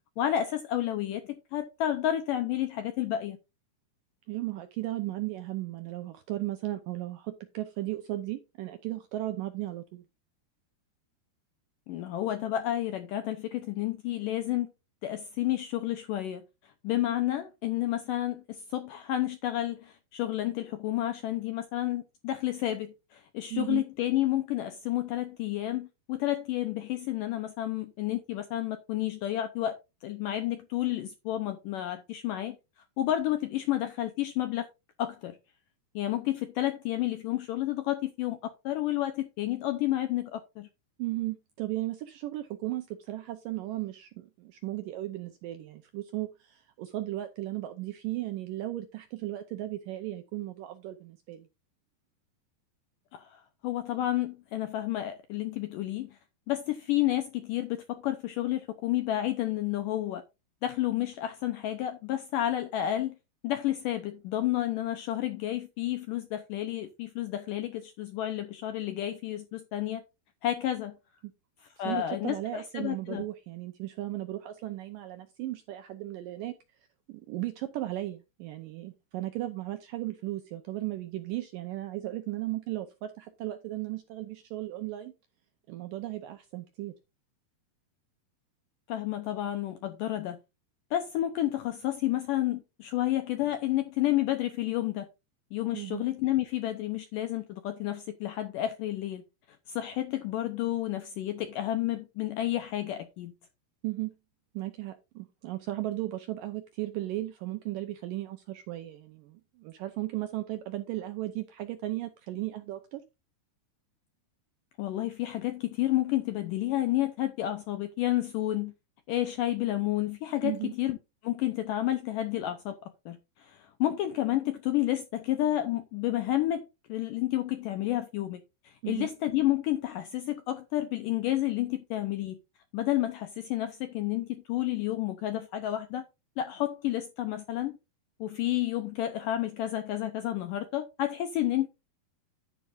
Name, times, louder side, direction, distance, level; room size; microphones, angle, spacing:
voice 1, 0.2-3.4 11.9-14.7 15.0-29.8 30.0-32.6 33.0-34.7 35.0-35.4 36.0-40.7 53.1-56.2 56.5-60.2 60.6-63.2 63.4-70.0 70.4-71.0 71.8-73.2 88.9-90.4 90.9-95.1 95.5-99.2 99.5-103.3 114.8-118.7 119.1-121.0 121.2-122.8 123.1-132.4 132.7-136.0 136.4-137.8 138.2-141.7, left 13 dB, 85° left, 1.9 m, -30 dB
voice 2, 4.3-10.0 23.5-23.8 41.0-51.5 71.2-71.3 71.8-76.5 77.1-85.1 85.7-86.9 95.7-96.0 103.8-104.1 104.5-113.0 120.4-120.7 128.8-129.1, right 16 dB, 85° right, 2.0 m, -36 dB
10.5 x 9.9 x 2.5 m
omnidirectional pair, 4.8 m